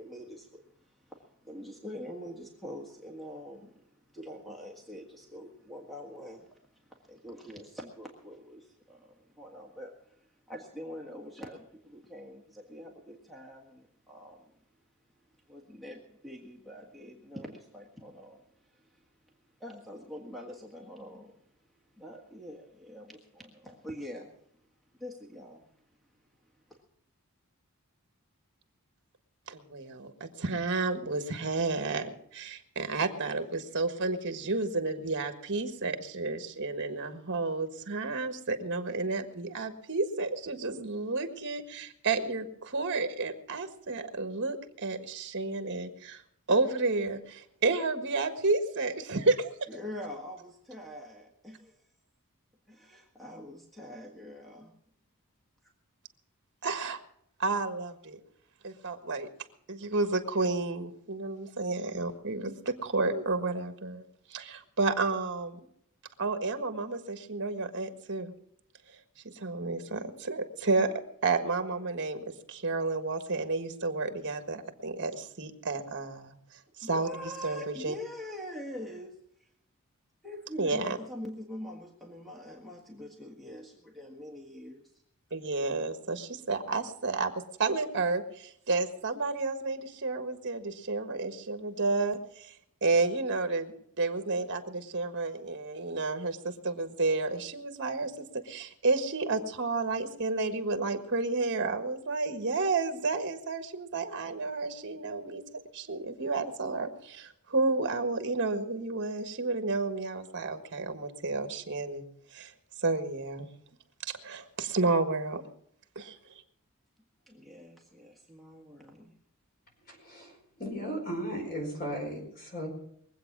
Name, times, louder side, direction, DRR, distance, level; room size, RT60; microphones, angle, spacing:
voice 1, 0.0-3.9 4.1-6.6 7.0-10.1 10.5-14.5 15.5-18.4 18.7-19.0 19.6-21.4 22.0-24.3 25.0-25.7 49.7-51.7 52.7-54.7 76.8-79.5 80.2-84.8 117.3-119.1, equal, ahead, -1 dB, 1.6 m, -44 dB
voice 2, 29.5-46.2 46.5-49.5 56.6-57.0 57.4-58.2 58.6-59.3 59.7-64.0 64.3-65.6 66.2-68.3 69.2-70.9 71.2-76.3 76.8-77.9 80.6-81.0 85.3-87.3 87.6-92.5 92.8-105.4 105.7-112.0 112.3-112.5 112.8-113.5 114.0-115.4 115.9-116.2, right 3 dB, 55° right, 8 dB, 1.5 m, -31 dB
voice 3, 119.9-122.7, equal, 40° left, 1 dB, 4.9 m, -36 dB
22.0 x 8.2 x 6.0 m, 0.70 s
head